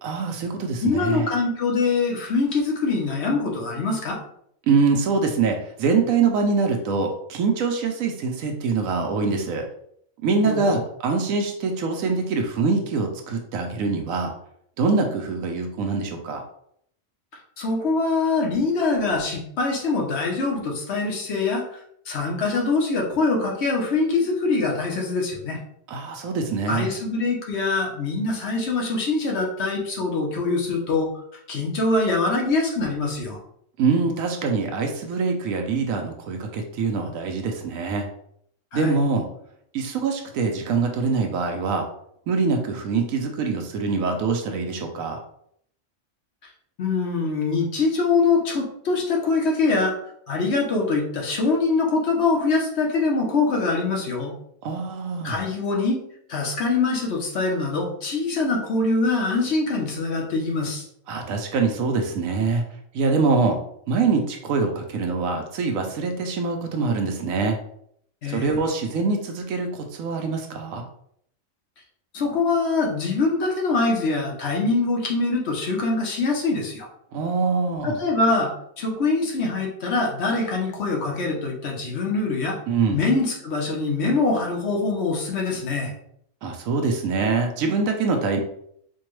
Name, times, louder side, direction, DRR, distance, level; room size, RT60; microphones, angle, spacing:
voice 1, 0.0-1.2 4.7-9.6 10.2-14.3 14.8-16.4 25.9-26.9 33.8-38.1 38.7-39.3 39.7-41.9 42.3-45.2 54.6-55.5 61.1-62.6 62.9-63.6 63.9-67.6 68.3-70.8 77.1-78.0 82.7-83.0 86.4-88.4, right 4 dB, 80° right, 4 dB, 1.0 m, -24 dB
voice 2, 0.8-4.2 10.4-10.8 17.6-21.6 22.1-25.6 26.7-31.2 31.5-33.4 38.7-38.9 46.8-49.9 50.3-54.3 55.2-56.0 56.3-60.8 68.2-68.6 72.1-76.9 77.8-82.6 82.9-85.9, left 3 dB, 55° left, 0 dB, 1.1 m, -24 dB
4.4 x 2.2 x 3.1 m, 0.69 s
omnidirectional pair, 1.4 m